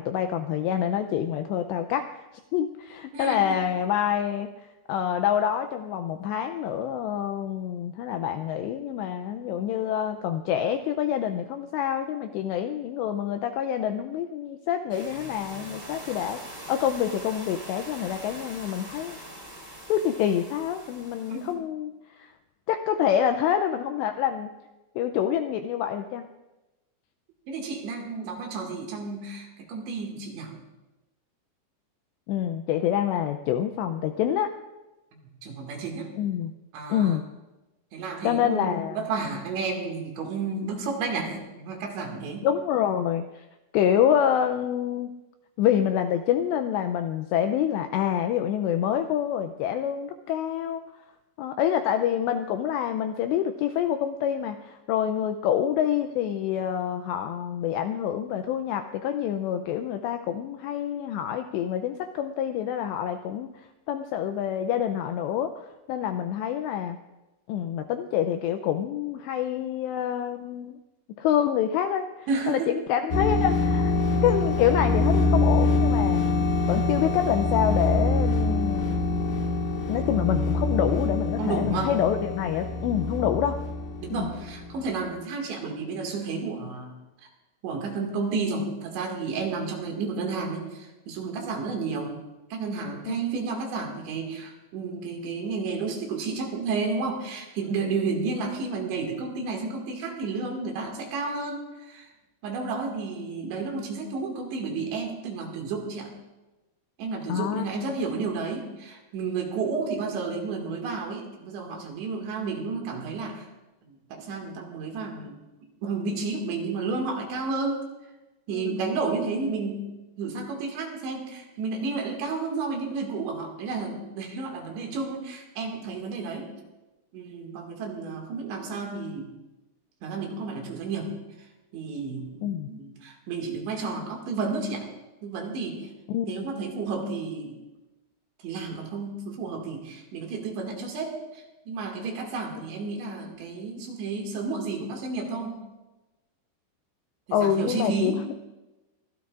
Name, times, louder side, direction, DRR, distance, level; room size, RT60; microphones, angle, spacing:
voice 1, 0.0-2.2 2.5-4.5 4.9-16.4 16.7-19.2 19.9-22.3 22.7-24.5 25.0-26.3 32.3-34.5 36.2-36.5 36.9-37.2 38.2-39.0 42.4-43.4 43.7-45.1 45.6-50.8 51.4-63.5 63.9-67.0 67.5-70.8 71.2-74.0 74.2-76.2 76.7-79.2 79.9-83.6 84.1-84.3 93.1-93.2 107.3-107.6 118.5-118.9 132.4-132.7 136.1-136.3 147.3-148.3, left 9 dB, 85° left, 7 dB, 2.5 m, -27 dB
voice 2, 3.1-3.6 21.3-21.7 27.5-30.5 35.1-36.1 36.7-37.2 37.9-42.5 72.3-72.7 81.4-82.0 84.0-86.9 87.6-92.2 92.5-102.1 102.4-106.2 107.0-113.5 113.8-115.4 115.8-117.8 118.5-119.9 120.2-126.5 127.1-129.3 130.0-131.2 131.7-134.9 135.2-135.9 136.3-137.6 138.4-145.7 147.3-148.2, right 4 dB, 70° right, 1 dB, 4.1 m, -31 dB
sound 1, 14.9-21.5, right 1 dB, 10° right, 2.9 m, -43 dB
sound 2, 73.1-84.8, left 2 dB, 60° left, 2.4 m, -25 dB
25.0 x 16.5 x 2.5 m, 1.1 s
omnidirectional pair, 5.6 m